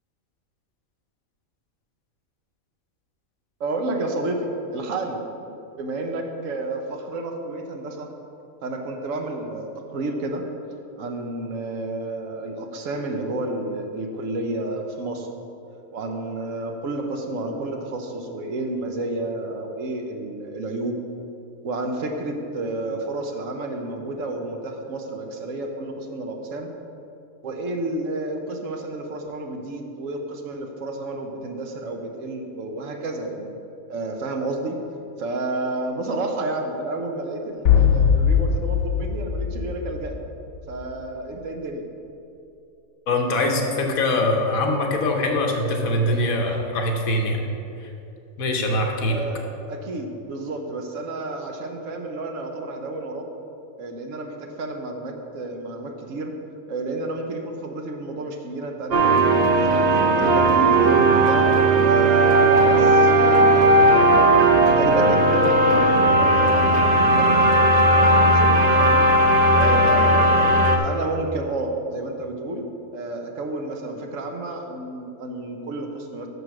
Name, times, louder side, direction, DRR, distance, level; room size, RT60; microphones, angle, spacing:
voice 1, 3.6-5.2 5.8-8.1 8.6-10.4 11.0-15.3 15.9-21.0 21.6-26.7 27.4-33.6 33.9-34.8 35.2-40.2 40.7-41.8 49.1-49.4 49.7-53.3 53.8-56.3 56.7-61.4 61.8-64.2 64.6-69.1 69.5-72.6 72.9-76.3, right 2 dB, 70° right, 3 dB, 1.2 m, -30 dB
sound 1, 37.7-40.5, left 7 dB, 65° left, 1.0 m, -20 dB
voice 2, 43.1-47.4 47.8-47.9 48.4-49.2, left 1 dB, 85° left, 2 dB, 1.4 m, -23 dB
sound 2, 58.9-70.8, right 2 dB, 45° right, 0.6 m, -16 dB
6.7 x 6.3 x 6.0 m, 2.8 s
omnidirectional pair, 1.4 m